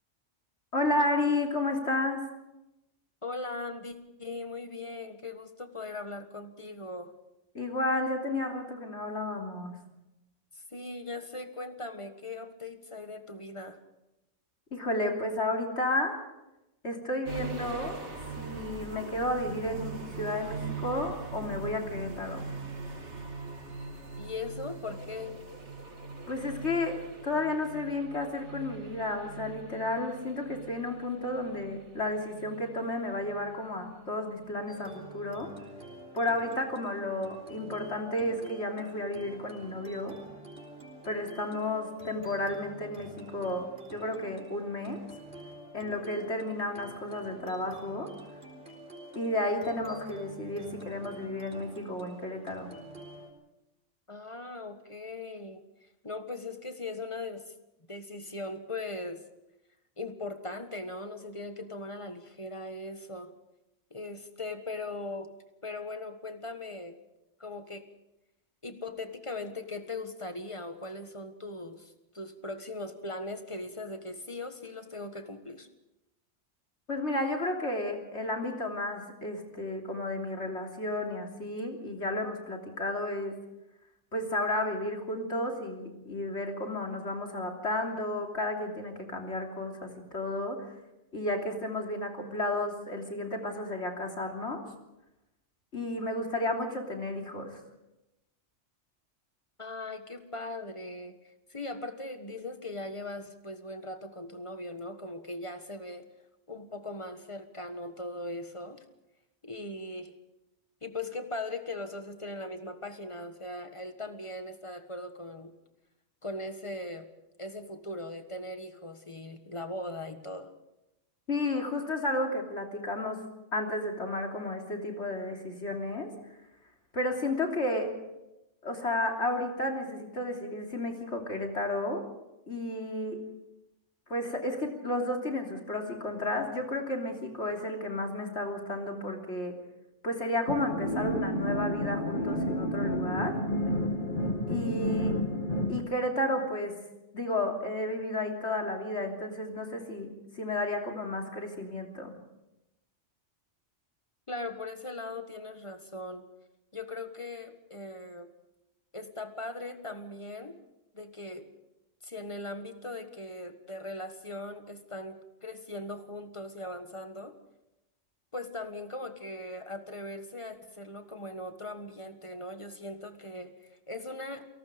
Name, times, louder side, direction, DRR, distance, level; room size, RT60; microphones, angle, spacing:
voice 1, 0.7-2.3 7.5-9.8 14.7-16.2 16.8-18.0 18.4-22.5 26.3-35.5 36.1-40.2 41.1-45.0 45.7-48.1 49.2-52.7 76.9-83.4 84.1-90.7 91.1-94.6 95.7-97.6 121.3-123.2 123.5-126.1 126.9-127.9 128.6-132.0 132.5-133.2 134.1-139.5 140.0-143.4 144.5-145.2 145.7-146.8 147.1-152.2, left 1 dB, 65° left, 2 dB, 3.5 m, -32 dB
voice 2, 3.2-7.1 10.5-13.8 24.2-25.3 54.1-57.5 57.9-59.2 60.0-63.3 63.9-65.3 65.6-67.0 67.4-67.9 68.6-75.7 99.6-106.0 106.5-108.8 109.4-110.1 110.8-115.5 116.2-117.1 117.4-120.5 154.3-156.2 156.7-158.3 158.9-160.6 160.9-161.5 162.0-167.3 168.3-174.5, left 2 dB, 25° left, 8 dB, 1.6 m, -39 dB
sound 1, 17.3-34.1 34.4-34.6, right 4 dB, 65° right, 2.5 m, -42 dB
sound 2, 34.7-53.3, right 1 dB, 50° right, 4.5 m, -47 dB
sound 3, 140.5-145.8, equal, 45° left, 2.1 m, -30 dB
28.5 x 18.5 x 5.2 m, 0.93 s
omnidirectional pair, 1.2 m